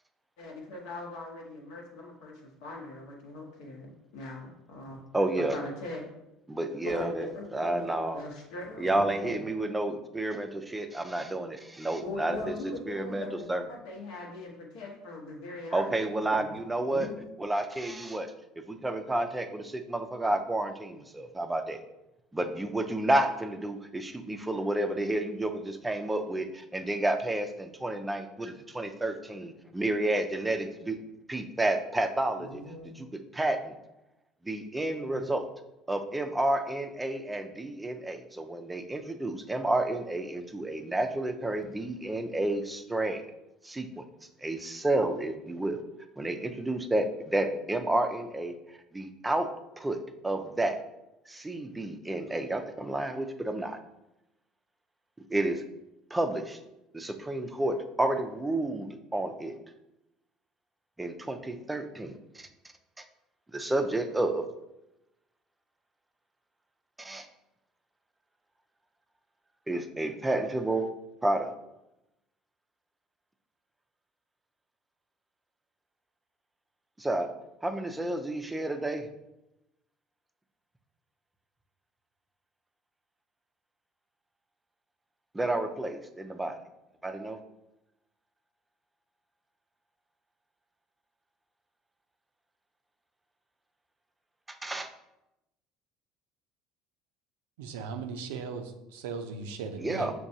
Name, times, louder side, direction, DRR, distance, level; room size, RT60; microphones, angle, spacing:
voice 1, 0.4-5.0 5.4-6.1 6.8-9.4 12.0-16.5 16.9-17.1 32.4-32.9 35.1-35.2, left 2 dB, 70° left, 0 dB, 0.9 m, -40 dB
voice 2, 5.1-5.6 6.5-7.3 7.5-8.2 8.8-12.5 12.9-13.6 15.7-17.1 17.4-18.3 18.7-21.8 22.3-31.0 31.3-32.6 33.0-33.7 34.4-35.5 35.9-43.2 43.6-44.0 44.4-45.8 46.2-48.5 48.9-49.5 49.8-50.8 51.3-53.8 55.2-55.6 56.1-56.6 56.9-59.6 61.0-62.5 63.0-63.1 63.5-64.4 67.0-67.3 69.7-70.9 71.2-71.5 77.0-77.3 77.6-79.1 85.3-86.6 87.0-87.4 94.5-94.9 99.8-100.1, right 1 dB, 15° right, 6 dB, 0.4 m, -30 dB
voice 3, 97.6-100.1, right 5 dB, 80° right, 6 dB, 0.4 m, -38 dB
5.9 x 2.2 x 2.7 m, 0.91 s
hypercardioid pair, 65°, 0 cm